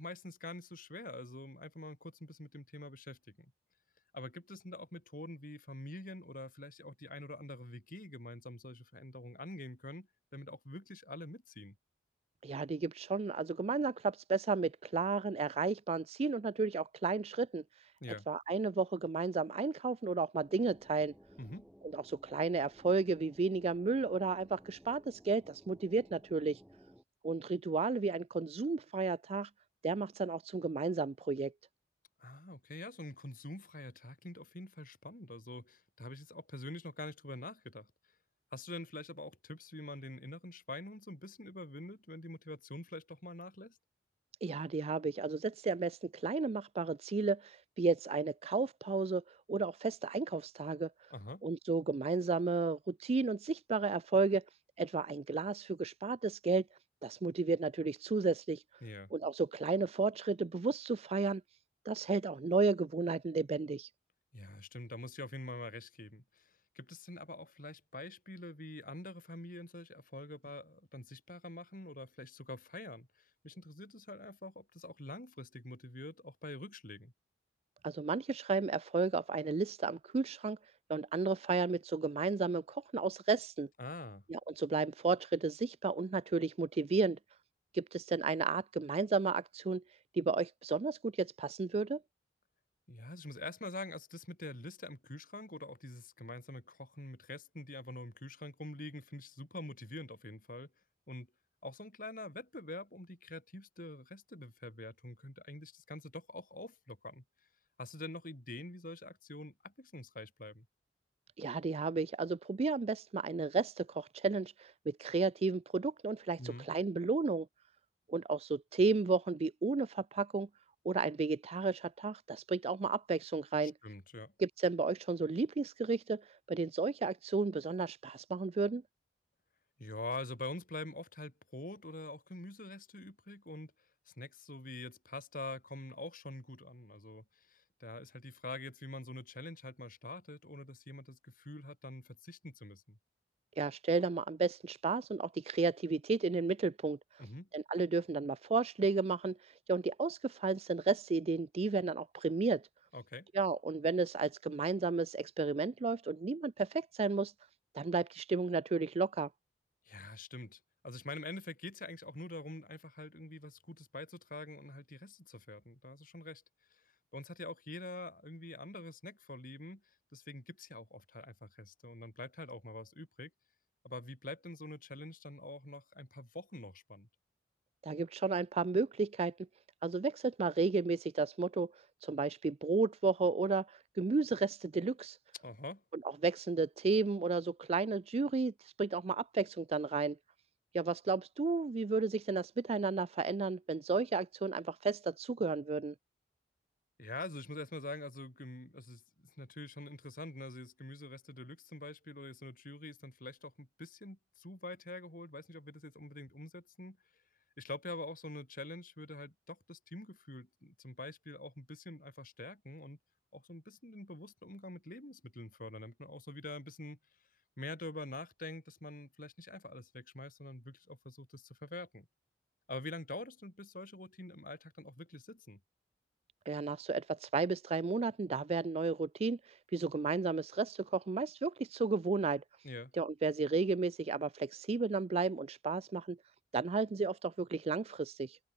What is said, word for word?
meistens gar nicht so schwer, also einfach mal kurz 'n bisschen mit dem Thema beschäftigen. Aber gibt es denn da auch Methoden, wie Familien oder vielleicht auch die ein oder andere W G gemeinsam solche Veränderungen angehen können, damit auch wirklich alle mitziehen? Ja, die gibt's schon. Also gemeinsam klappt's besser mit klaren, erreichbaren Zielen und natürlich auch kleinen Schritten. Ja. Etwa eine Woche gemeinsam einkaufen oder auch mal Dinge teilen. Mhm. Und auch so kleine Erfolge wie weniger Müll oder einfach gespartes Geld, das motiviert natürlich. Und Rituale wie ein konsumfreier Tag, der macht's dann auch zum gemeinsamen Projekt. Ah, okay, ja, so 'n konsumfreier Tag klingt auf jeden Fall spannend. Also, da habe ich jetzt auch persönlich noch gar nicht drüber nachgedacht. Hast du denn vielleicht aber auch Tipps, wie man den inneren Schweinehund so 'n bisschen überwindet, wenn die Motivation vielleicht doch mal nachlässt? Ja, die habe ich. Also setz dir am besten kleine machbare Ziele, wie jetzt eine Kaufpause oder auch feste Einkaufstage Aha. und so gemeinsame Routinen und sichtbare Erfolge, etwa ein Glas für gespartes Geld, das motiviert natürlich zusätzlich. Ja. Und auch so kleine Fortschritte bewusst zu feiern, das hält auch neue Gewohnheiten lebendig. Ja, stimmt, da muss ich auf jeden Fall mal recht geben. Gibt es denn aber auch vielleicht Beispiele, wie andere Familien solche Erfolge ba dann sichtbarer machen oder vielleicht sogar feiern? Mich interessiert es halt einfach, ob das auch langfristig motiviert, auch bei Rückschlägen. Also manche schreiben Erfolge auf eine Liste am Kühlschrank, ja, und andere feiern mit so gemeinsamem Kochen aus Resten. Ah. Ja, und so bleiben Fortschritte sichtbar und natürlich motivierend. Gibt es denn eine Art gemeinsamer Aktion, die bei euch besonders gut jetzt passen würde? Ja, also ich muss erst mal sagen, also das mit der Liste am Kühlschrank oder auch dieses gemeinsame Kochen mit Resten, die einfach nur im Kühlschrank rumliegen, finde ich super motivierend auf jeden Fall. Und auch so ein kleiner Wettbewerb um die kreativste Restebeverwertung könnte eigentlich das Ganze doch auch auflockern. Hast du denn noch Ideen, wie solche Aktionen abwechslungsreich bleiben? Ja, die habe ich. Also probier am besten mal eine Restekoch-Challenge mit kreativen Produkten und vielleicht so Mhm. kleinen Belohnungen. Und auch so Themenwochen wie ohne Verpackung oder ein vegetarischer Tag, das bringt auch mal Abwechslung rein. Stimmt, ja. Gibt es denn bei euch schon so Lieblingsgerichte, bei denen solche Aktionen besonders Spaß machen würden? Ja, also bei uns bleiben oft halt Brot oder auch Gemüsereste übrig und Snacks, so wie jetzt Pasta, kommen auch schon gut an. Also da ist halt die Frage jetzt, wie man so eine Challenge halt mal startet, ohne dass jemand das Gefühl hat, dann verzichten zu müssen. Ja, stell da mal am besten Spaß und auch die Kreativität in den Mittelpunkt. Mhm. Denn alle dürfen dann mal Vorschläge machen. Ja, und die ausgefallensten Restideen, die werden dann auch prämiert. Okay. Ja, und wenn es als gemeinsames Experiment läuft und niemand perfekt sein muss, dann bleibt die Stimmung natürlich locker. Ja, stimmt. Also ich meine, im Endeffekt geht es ja eigentlich auch nur darum, einfach halt irgendwie was Gutes beizutragen und halt die Reste zu verwerten. Da hast du schon recht. Bei uns hat ja auch jeder irgendwie andere Snackvorlieben, deswegen gibt's ja auch oft halt einfach Reste und dann bleibt halt auch mal was übrig. Aber wie bleibt denn so eine Challenge dann auch nach ein paar Wochen noch spannend? Da gibt es schon ein paar Möglichkeiten. Also wechselt mal regelmäßig das Motto, zum Beispiel Brotwoche oder Gemüsereste Deluxe. Aha. Und auch wechselnde Themen oder so kleine Jury, das bringt auch mal Abwechslung dann rein. Ja, was glaubst du, wie würde sich denn das Miteinander verändern, wenn solche Aktionen einfach fest dazugehören würden? Ja, also ich muss erst mal sagen, also gem also es ist natürlich schon interessant, ne? Also jetzt Gemüsereste Deluxe zum Beispiel oder jetzt so 'ne Jury ist dann vielleicht auch ein bisschen zu weit hergeholt. Weiß nicht, ob wir das jetzt unbedingt umsetzen. Ich glaube ja aber auch, so eine Challenge würde halt doch das Teamgefühl zum Beispiel auch ein bisschen einfach stärken und auch so ein bisschen den bewussten Umgang mit Lebensmitteln fördern, damit man auch so wieder ein bisschen mehr darüber nachdenkt, dass man vielleicht nicht einfach alles wegschmeißt, sondern wirklich auch versucht, das zu verwerten. Aber wie lange dauert es denn, bis solche Routinen im Alltag dann auch wirklich sitzen? Ja, nach so etwa zwei bis drei Monaten, da werden neue Routinen, wie so gemeinsames Restekochen, meist wirklich zur Gewohnheit. Ja. Ja, und wer sie regelmäßig, aber flexibel dann bleiben und Spaß machen, dann halten sie oft auch wirklich langfristig.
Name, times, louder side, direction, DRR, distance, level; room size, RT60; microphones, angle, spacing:
voice 1, 0.0-3.5 4.1-10.1 10.3-11.7 18.0-18.2 21.4-21.7 32.2-37.9 38.5-43.8 51.1-51.4 58.8-59.1 64.3-77.1 83.8-84.2 92.9-100.7 101.1-101.3 101.6-107.2 107.8-110.6 116.4-116.7 123.6-124.3 129.8-133.7 134.1-143.0 147.2-147.5 152.9-153.3 159.8-166.4 167.1-169.8 170.1-173.3 173.8-177.1 185.4-185.8 197.0-207.0 207.6-213.0 213.3-217.0 217.6-222.1 222.7-225.6 232.6-232.9, left 2 dB, 50° left, 5.0 m, -46 dB
voice 2, 12.4-17.9 18.3-21.1 21.9-26.6 27.2-29.5 29.8-31.5 44.4-51.1 51.4-54.4 54.8-56.6 57.0-58.6 59.1-61.4 61.9-63.9 77.8-83.7 84.3-87.2 87.7-92.0 111.4-117.5 118.1-120.5 120.8-123.7 124.4-128.8 143.6-147.3 147.5-152.6 153.3-157.3 157.7-159.3 177.8-179.5 179.8-185.2 186.2-190.2 190.7-195.9 226.5-232.4 232.9-236.2 236.5-238.4, right 4 dB, 35° right, 0.3 m, -33 dB
sound 1, 20.4-27.0, equal, 5° right, 7.8 m, -60 dB
open air
head